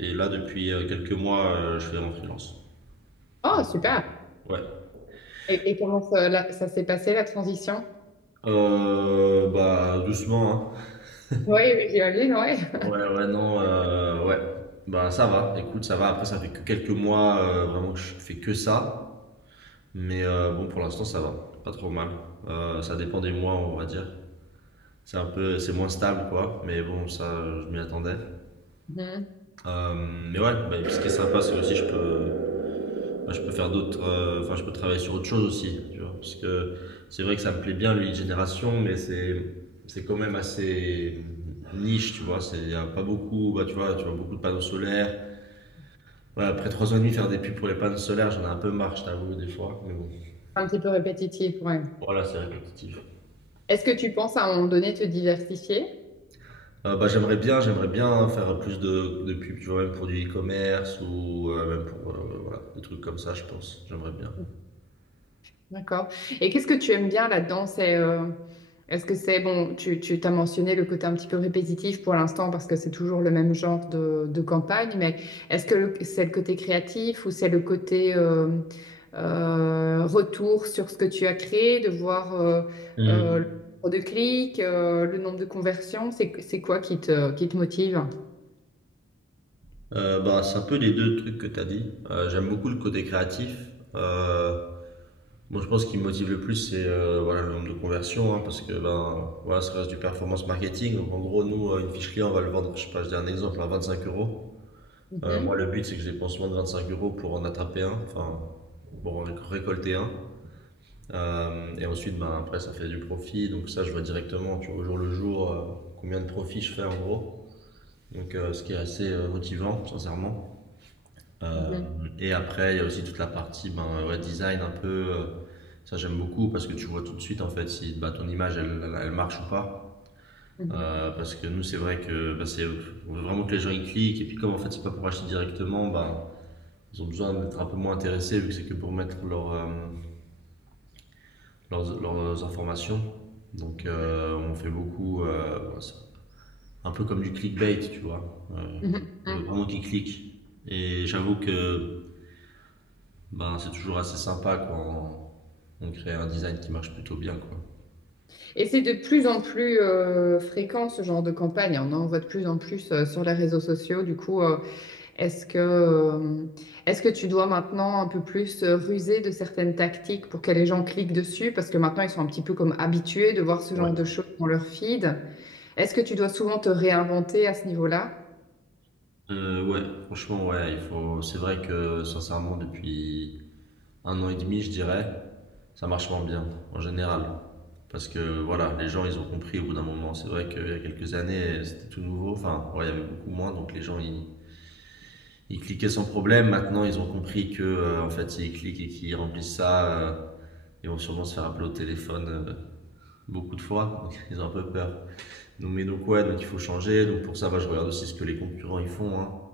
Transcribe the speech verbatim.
Et là, depuis euh, quelques mois, euh, je fais en freelance. Oh, super. Ouais. Et, et comment ça, la- ça s'est passé la transition? Euh, bah, doucement, hein. Oui, oui, j'imagine, oui. Ouais, ouais, non, euh, ouais. Bah, ça va. Écoute, ça va. Après, ça fait que quelques mois, euh, vraiment, que je fais que ça. Mais euh, bon, pour l'instant, ça va. Pas trop mal. Euh, ça dépend des mois, on va dire. C'est un peu, c'est moins stable, quoi. Mais bon, ça, je m'y attendais. Mhm. Euh, mais ouais, bah, ce qui est sympa, c'est aussi, je peux, bah, je peux faire d'autres, euh, enfin, je peux travailler sur autre chose aussi, tu vois. Parce que c'est vrai que ça me plaît bien, le lead génération, mais c'est, c'est quand même assez niche, tu vois. C'est, il y a pas beaucoup, bah, tu vois, tu vois beaucoup de panneaux solaires. Ouais, après trois ans et demi, faire des pubs pour les panneaux solaires, j'en ai un peu marre, je t'avoue, des fois. Mais bon, Un petit peu répétitif, ouais. voilà, c'est répétitif. Est-ce que tu penses à un moment donné te diversifier? Euh, bah, j'aimerais bien, j'aimerais bien faire plus de, de pubs, tu vois, même pour du e-commerce ou euh, même pour euh, voilà, des trucs comme ça, je pense. J'aimerais bien. D'accord. Et qu'est-ce que tu aimes bien là-dedans? C'est, euh, est-ce que c'est, bon, tu, tu t'as mentionné le côté un petit peu répétitif pour l'instant parce que c'est toujours le même genre de, de campagne, mais est-ce que le- c'est le côté créatif ou c'est le côté euh, euh, retour sur ce que tu as créé, de voir euh, euh, le Hmm. nombre de clics, euh, le nombre de conversions, c'est, c'est quoi qui te, qui te motive? Euh, bah, c'est un peu les deux trucs que tu as dit. Euh, j'aime beaucoup le côté créatif. Euh, moi, je pense qu'il me motive le plus, c'est euh, voilà, le nombre de conversions, hein, parce que ben, voilà, ça reste du performance marketing. Donc, en gros, nous, euh, une fiche client, on va le vendre, je sais pas, je dis un exemple, à vingt-cinq euros. Euh, moi, le Mhm. but, c'est que je dépense moins de vingt-cinq euros pour en attraper un, enfin, pour en réc- récolter un. Euh, et ensuite, ben, après, ça fait du profit. Donc, ça, je vois directement, tu vois, au jour le jour, euh, combien de profit je fais en gros. Donc, euh, ce qui est assez euh, motivant, sincèrement. Euh, Mhm. et après, il y a aussi toute la partie ben, ouais, design un peu. euh, ça, j'aime beaucoup parce que tu vois tout de suite en fait si bah, ton image elle, elle- elle marche ou pas. Mhm. Euh, parce que nous, c'est vrai que bah, c'est, on veut vraiment que les gens y cliquent. Et puis, comme en fait, c'est pas pour acheter directement, bah, ils ont besoin d'être un peu moins intéressés vu que c'est que pour mettre leur, euh, leurs, leurs informations. Donc, euh, on fait beaucoup. Euh, ouais, c'est un peu comme du clickbait, tu vois. Euh, Mhm. on veut Mhm. vraiment qu'ils cliquent. Et j'avoue que ben, c'est toujours assez sympa quand on crée un design qui marche plutôt bien, quoi. Et c'est de plus en plus euh, fréquent ce genre de campagne. On en voit de plus en plus euh, sur les réseaux sociaux. Du coup, euh, est-ce que, euh, est-ce que tu dois maintenant un peu plus euh, ruser de certaines tactiques pour que les gens cliquent dessus? Parce que maintenant, ils sont un petit peu comme habitués de voir ce genre de Ouais. choses dans leur feed. Est-ce que tu dois souvent te réinventer à ce niveau-là? Euh, ouais, franchement, ouais, il faut. C'est vrai que sincèrement, depuis un an et demi, je dirais, ça marche moins bien en général. Parce que voilà, les gens, ils ont compris au bout d'un moment. C'est vrai qu'il y a quelques années, c'était tout nouveau. Enfin, ouais, il y avait beaucoup moins, donc les gens, ils, ils cliquaient sans problème. Maintenant, ils ont compris que, euh, en fait, s'ils cliquent et qu'ils remplissent ça, euh, ils vont sûrement se faire appeler au téléphone euh, beaucoup de fois. Donc, ils ont un peu peur. Donc, mais donc ouais, donc il faut changer. Donc pour ça, bah, je regarde aussi ce que les concurrents ils font, hein.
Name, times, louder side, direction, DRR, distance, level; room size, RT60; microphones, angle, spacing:
voice 1, 0.0-2.5 3.5-3.6 4.5-5.6 8.4-11.5 12.8-14.5 14.9-18.9 19.6-24.1 25.1-28.3 29.6-32.4 33.3-39.5 39.8-45.2 46.4-50.1 52.1-53.0 56.4-64.4 83.0-83.3 89.9-93.7 93.9-94.6 95.5-104.3 105.2-108.4 108.9-110.1 111.1-115.7 116.0-117.3 118.1-120.4 121.4-125.3 125.9-129.7 130.4-136.2 136.9-140.0 141.7-143.1 143.5-145.9 146.8-148.8 149.3-150.2 150.6-151.9 153.3-155.2 155.8-157.6 173.8-173.9 179.3-183.3 184.0-185.1 185.8-187.3 187.9-194.2 194.5-200.2 200.8-202.6 203.3-209.4, right 2 dB, 55° right, 6 dB, 1.3 m, -28 dB
voice 2, 3.4-4.0 5.5-7.8 11.5-12.9 28.9-29.3 50.6-51.9 53.7-55.9 64.4-64.5 65.7-68.4 68.9-83.4 83.8-88.1 105.1-105.5 121.5-121.8 130.6-130.9 143.8-143.9 148.8-149.4 158.4-178.1, left 2 dB, 20° left, 11 dB, 0.4 m, -25 dB
sound 1, 30.8-37.0, right 4 dB, 70° right, 0.7 m, -30 dB
17.5 x 11.5 x 4.8 m, 1.1 s
head